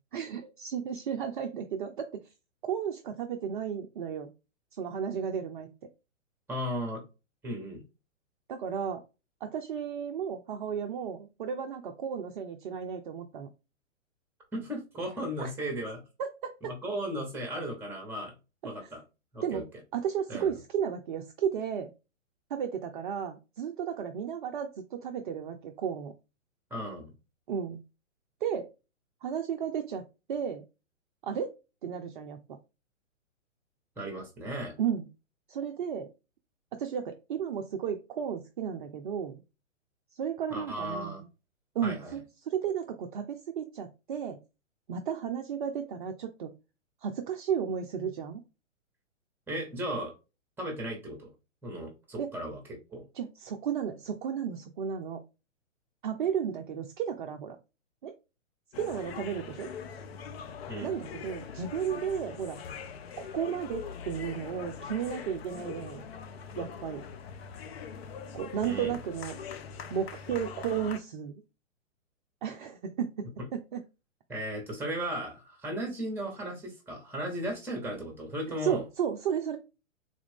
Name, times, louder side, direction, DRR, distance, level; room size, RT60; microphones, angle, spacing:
voice 1, 0.1-2.2 2.6-4.3 4.7-5.7 8.5-9.0 9.4-13.5 15.4-15.5 16.2-16.7 19.4-21.9 22.5-26.1 27.5-27.8 28.4-28.7 29.2-30.0 30.3-30.6 31.2-31.5 31.8-32.6 34.8-35.1 35.5-36.1 36.7-39.4 40.1-41.3 41.8-44.4 44.9-46.5 47.0-48.4 52.2-52.3 53.1-55.2 56.0-57.6 58.0-58.1 58.8-59.7 60.8-62.6 63.2-66.0 66.6-67.0 68.3-69.4 69.9-71.4 72.4-73.8 78.6-79.6, right 8 dB, 40° right, 4 dB, 0.5 m, -33 dB
voice 2, 6.5-7.0 7.4-7.8 14.5-16.0 16.7-18.3 18.6-19.0 19.3-19.6 20.3-20.5 26.7-27.1 34.0-34.7 40.5-41.2 41.8-42.1 49.5-50.1 50.6-51.3 51.6-53.0 60.7-61.0 68.6-68.9 74.3-78.8, right 1 dB, 5° right, 3 dB, 1.0 m, -36 dB
sound 1, 58.7-71.0, left 6 dB, 50° left, 0.6 m, -42 dB
3.6 x 2.3 x 3.4 m, 0.28 s
hypercardioid pair, 125°, 39 cm